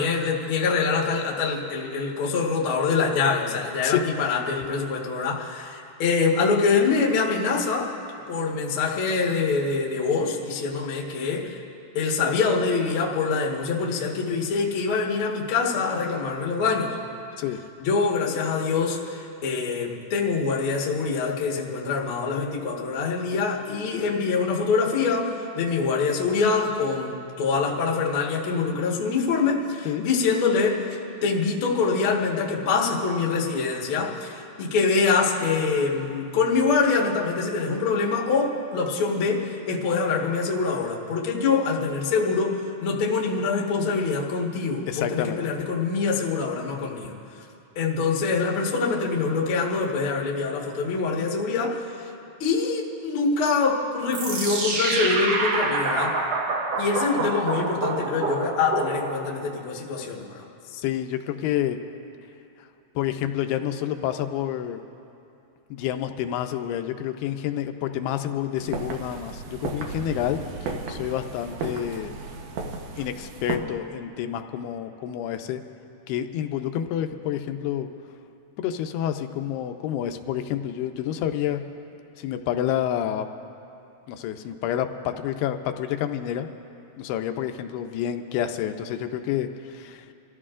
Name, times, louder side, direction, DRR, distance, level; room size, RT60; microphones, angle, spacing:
voice 1, 0.0-7.9 8.3-11.6 11.9-17.0 17.8-47.1 47.7-52.1 52.4-56.2 56.8-60.4, left 4 dB, 55° left, -2 dB, 1.5 m, -25 dB
voice 2, 44.9-45.4 60.7-61.8 63.0-64.8 65.7-72.1 73.0-75.6 76.1-77.9 78.6-81.6 82.2-83.3 84.1-86.5 87.0-90.1, left 10 dB, 85° left, 7 dB, 2.7 m, -28 dB
Time Slow Down, 54.1-59.4, right 3 dB, 60° right, 1.7 m, -27 dB
sound 1, 68.6-73.6, right 4 dB, 80° right, 1.5 m, -34 dB
27.5 x 14.5 x 2.5 m, 2.7 s
omnidirectional pair, 4.5 m